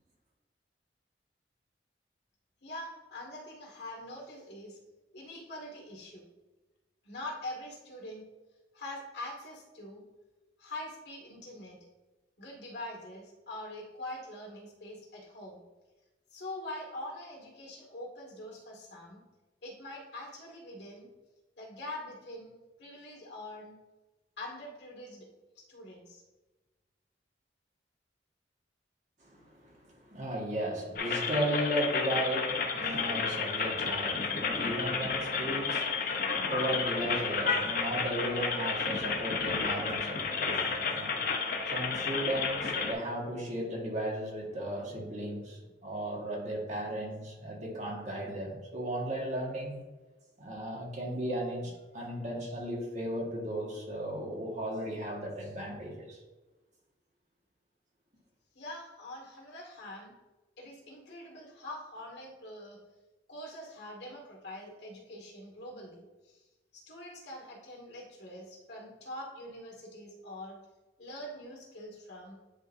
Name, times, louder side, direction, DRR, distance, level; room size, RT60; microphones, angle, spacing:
voice 1, 2.6-4.8 5.1-6.3 7.0-8.2 8.7-10.0 10.6-11.8 12.4-15.6 16.3-19.2 19.6-21.1 21.6-22.5 22.8-23.7 24.4-26.2 58.5-60.1 60.6-62.8 63.3-66.5 66.7-70.6 71.0-72.4, left 1 dB, 70° left, -1 dB, 2.1 m, -44 dB
voice 2, 29.2-49.8 50.4-56.2, right 1 dB, 40° right, -2 dB, 1.5 m, -35 dB
sound 1, 31.0-42.9, left 5 dB, 50° left, 0.7 m, -31 dB
10.0 x 3.6 x 2.6 m, 1.2 s
head